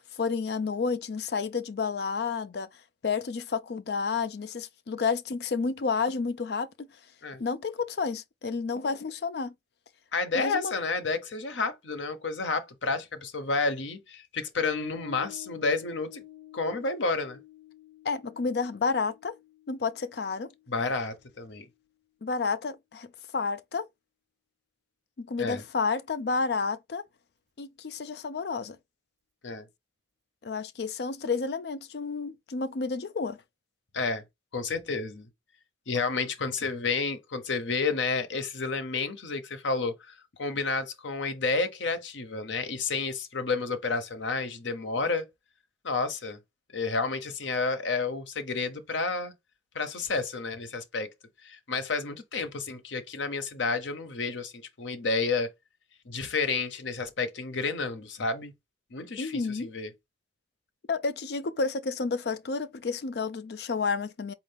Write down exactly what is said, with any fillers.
forem à noite, na saída de balada, perto de faculdade, nesses lugares que tem que ser muito ágil, muito rápido, É. não tem condições. Ele não vai funcionar. A ideia é Mas essa, uma. né? A ideia é que seja rápido, né? Uma coisa rápida, prática. A pessoa vai ali, fica esperando no máximo dez minutos e come e vai embora, né? É, uma comida barata, não pode ser caro. Barata também. Barata, farta, uma comida É, farta, barata e que seja saborosa. é, Eu acho que esses são os três elementos de, um, de uma comida de rua. é, com certeza. E realmente quando você vê, quando você vê, né, esses elementos aí que você falou, combinados com a ideia criativa, né, e sem esses problemas operacionais de demora, nossa, é, realmente assim é, é o segredo para para sucesso, né, nesse aspecto. Mas faz muito tempo assim que aqui na minha cidade eu não vejo assim tipo uma ideia diferente nesse aspecto engrenando, sabe? Muito difícil assim Uhum. ver. Eu, eu te digo por essa questão da fartura, porque esse lugar do, do shawarma aqui na minha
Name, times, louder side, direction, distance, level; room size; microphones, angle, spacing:
voice 1, 0.2-2.7 3.0-6.9 7.4-9.5 10.3-10.7 18.0-19.3 19.7-20.5 22.2-23.9 25.2-27.1 27.6-28.8 30.4-33.4 59.2-59.7 60.9-64.3, left 4 dB, 55° left, 0.4 m, -30 dB
voice 2, 10.1-16.2 16.5-17.4 20.7-21.7 25.4-25.6 29.4-29.7 33.9-34.2 34.5-35.3 35.9-45.3 45.8-46.4 46.7-49.3 49.7-51.1 51.4-55.5 56.1-58.5 58.9-59.9, left 4 dB, 75° left, 0.8 m, -30 dB
Piano, 14.6-21.3, left 11 dB, 75° right, 1.1 m, -49 dB
4.3 x 2.4 x 3.4 m
head